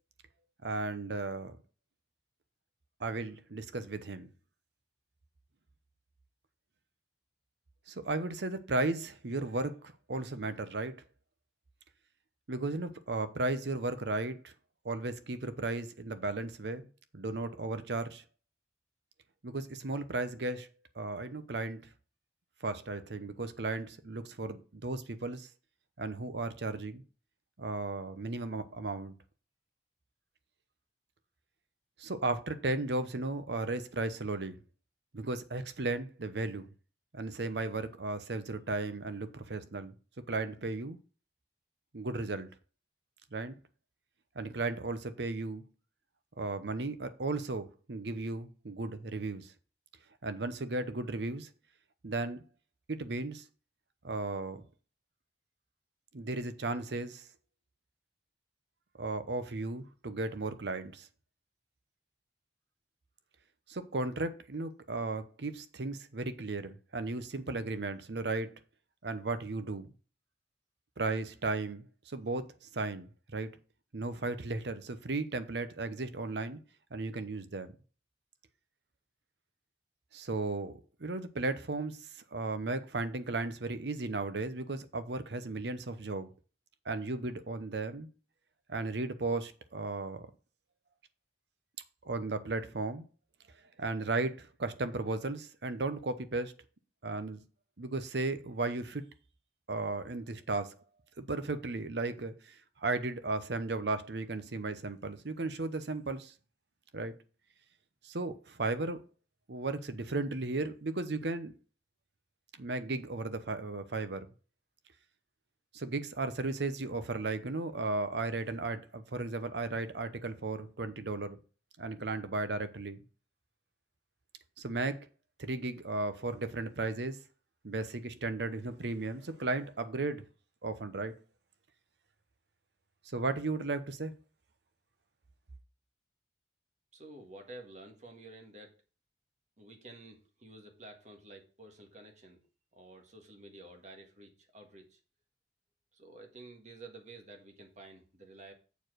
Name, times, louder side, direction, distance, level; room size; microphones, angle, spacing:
voice 1, 0.6-1.6 3.0-4.3 7.9-11.0 12.5-14.5 14.8-16.9 17.1-18.2 19.4-20.7 20.9-21.9 22.6-25.5 26.0-27.0 27.6-29.1 32.0-34.6 35.1-36.7 37.1-39.9 40.3-41.0 41.9-42.5 43.3-43.5 44.4-45.6 46.4-49.5 50.2-51.5 52.0-52.4 52.9-53.4 54.0-54.6 56.1-57.3 59.0-61.1 63.7-68.5 69.0-69.9 71.0-73.5 73.9-76.6 76.9-77.7 80.1-86.3 86.8-88.1 88.7-90.3 92.0-93.0 93.8-96.5 97.0-97.4 97.8-99.0 99.7-100.7 101.2-106.3 106.9-107.1 108.0-109.0 109.5-111.5 112.6-114.3 115.7-121.4 121.8-123.0 124.6-125.0 125.4-127.2 127.6-130.2 130.6-131.1 133.1-134.1, right 2 dB, 70° right, 0.8 m, -35 dB
voice 2, 136.9-138.8 139.6-142.4 142.7-145.0 145.9-148.5, right 2 dB, 40° right, 1.7 m, -51 dB
7.0 x 4.7 x 6.2 m
head